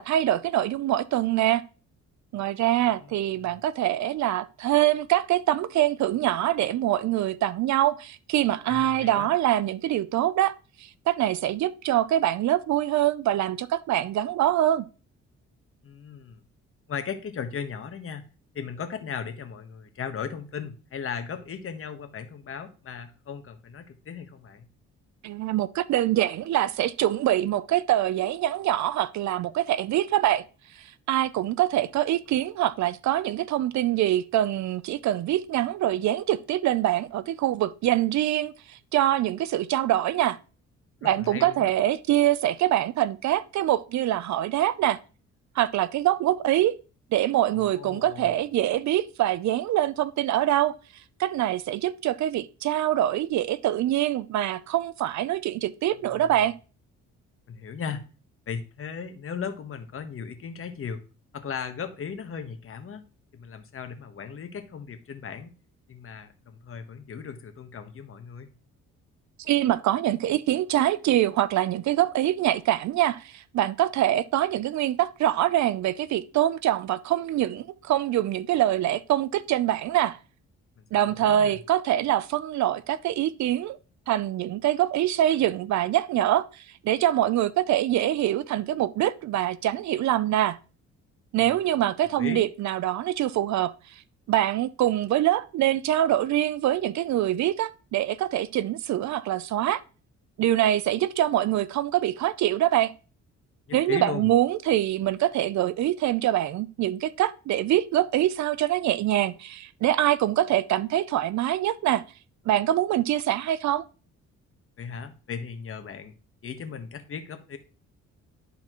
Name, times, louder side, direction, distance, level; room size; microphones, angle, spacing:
voice 1, 0.0-1.6 2.3-10.5 11.1-14.9 25.2-30.4 31.1-38.5 38.9-40.4 41.0-45.0 45.6-46.7 47.1-50.7 51.2-56.5 69.4-80.2 80.9-83.8 84.1-90.6 91.3-93.7 94.3-99.8 100.4-102.9 103.7-112.0 112.5-113.8, right 13 dB, 65° right, 0.6 m, -24 dB
voice 2, 2.8-3.6 8.7-9.3 15.8-16.4 16.9-18.2 18.5-24.7 41.0-41.7 47.5-48.4 56.0-56.3 57.5-58.1 58.5-61.0 61.3-63.0 63.3-65.5 65.9-68.5 80.8-81.6 91.4-91.5 92.1-92.4 103.7-104.3 114.8-116.1 116.4-117.6, left 6 dB, 45° left, 1.2 m, -37 dB
11.0 x 4.2 x 3.0 m
cardioid pair, 90°, 30 cm